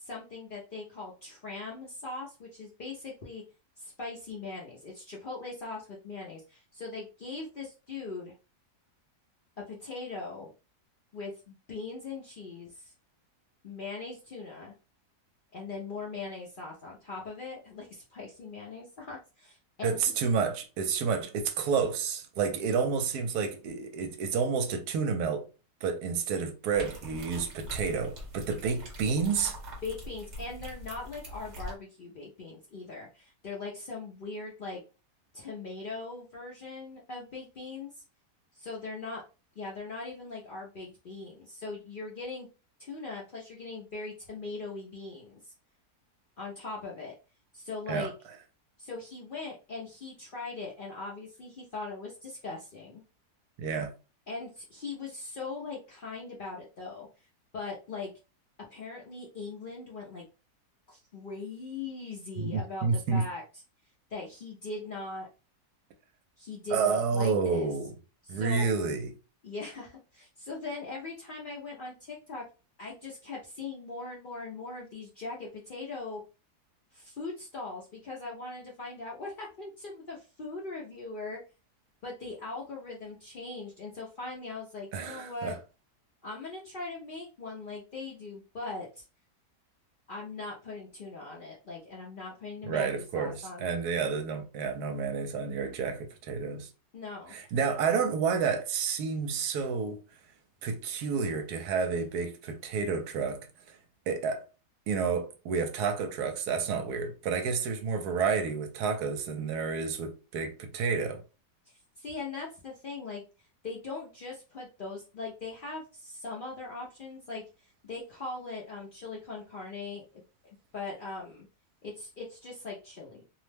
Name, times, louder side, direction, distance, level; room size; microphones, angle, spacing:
voice 1, 0.0-3.4 3.8-8.3 9.7-10.5 11.1-12.9 13.6-14.7 15.5-20.1 29.8-34.8 35.3-37.9 38.5-39.2 39.6-42.5 42.8-45.5 46.4-47.1 47.5-48.1 48.8-53.0 54.3-57.1 57.5-58.1 58.7-60.2 60.9-63.4 64.1-65.3 66.4-67.7 68.2-68.7 69.4-72.4 72.8-76.2 76.9-81.4 82.0-85.6 86.2-89.0 90.1-93.7 96.9-97.3 112.0-113.2 113.6-120.2 120.7-121.5 121.8-123.2, left 3 dB, 75° left, 0.4 m, -40 dB
voice 2, 19.8-25.5 25.8-29.6 47.9-48.1 53.6-53.9 62.4-63.2 66.7-67.9 68.3-69.1 84.9-85.6 92.6-96.7 97.3-100.0 100.6-103.8 104.1-104.4 104.9-111.2, right 5 dB, 75° right, 1.1 m, -30 dB
sound 1, 26.7-31.7, equal, 50° right, 1.2 m, -43 dB
2.7 x 2.1 x 3.2 m
omnidirectional pair, 1.7 m